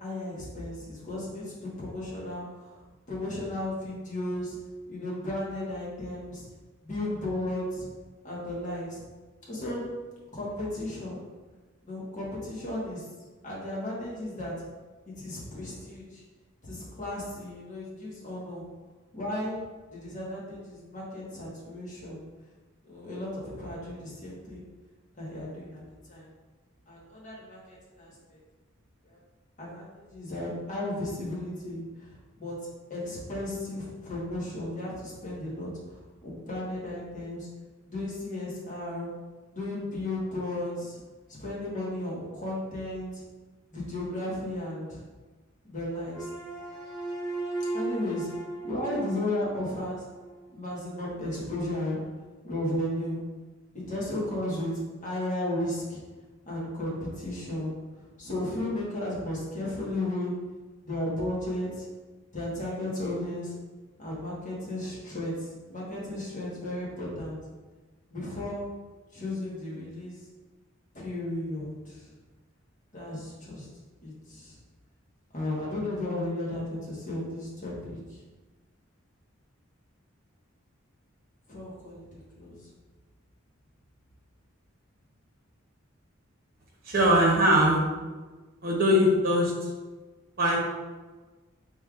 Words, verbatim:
higher expenses, because we need to do promotional promotional videos, you know, branded items, billboards, and the likes. So competition, you know, competition is, and the advantage is that it is prestige, it is classy, you know, it gives honor. Why the disadvantage is market saturation. You know, a lot of people are doing the same thing that they are doing at the time. And under the marketing aspect, advantages are high visibility, but expensive promotion. You have to spend a lot on branded items, doing C S R, doing billboards, spending money on content, videography, and the likes. Anyways, why Designer offers maximum exposure and revenue, it also comes with higher risk and competition. So filmmakers must carefully weigh their budget, their target audience, and marketing strengths. Marketing strengths very important before choosing the release period. That's just it. Um, I don't know if you have any other thing to say on this topic. Before we call it a close. Sure, I have. Although you touched quite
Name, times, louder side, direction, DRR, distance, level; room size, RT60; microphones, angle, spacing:
voice 1, 0.0-2.8 3.1-4.6 4.9-6.5 6.8-7.9 8.2-9.0 9.5-9.8 10.3-11.2 11.8-13.1 13.4-14.5 15.0-16.2 16.6-18.7 19.1-19.6 19.9-22.2 22.9-24.6 25.1-26.3 26.9-28.4 29.0-29.2 29.6-32.5 32.9-37.5 37.9-39.1 39.5-41.0 41.3-43.2 43.7-45.0 45.6-46.3 47.7-48.3 48.6-50.0 50.5-52.0 52.4-53.2 53.7-56.0 56.4-60.3 60.8-61.9 62.3-63.6 64.0-67.4 68.1-68.6 69.1-70.1 70.9-72.1 72.9-73.7 74.0-74.6 75.3-78.2 81.5-82.7, left 1 dB, 40° left, -6 dB, 1.3 m, -34 dB
sound 1, 46.1-50.4, right 2 dB, 65° left, 1.5 m, -36 dB
voice 2, 86.8-87.8 88.6-89.5 90.4-90.6, equal, 45° right, -3 dB, 1.0 m, -21 dB
5.1 x 3.3 x 2.4 m, 1.3 s
head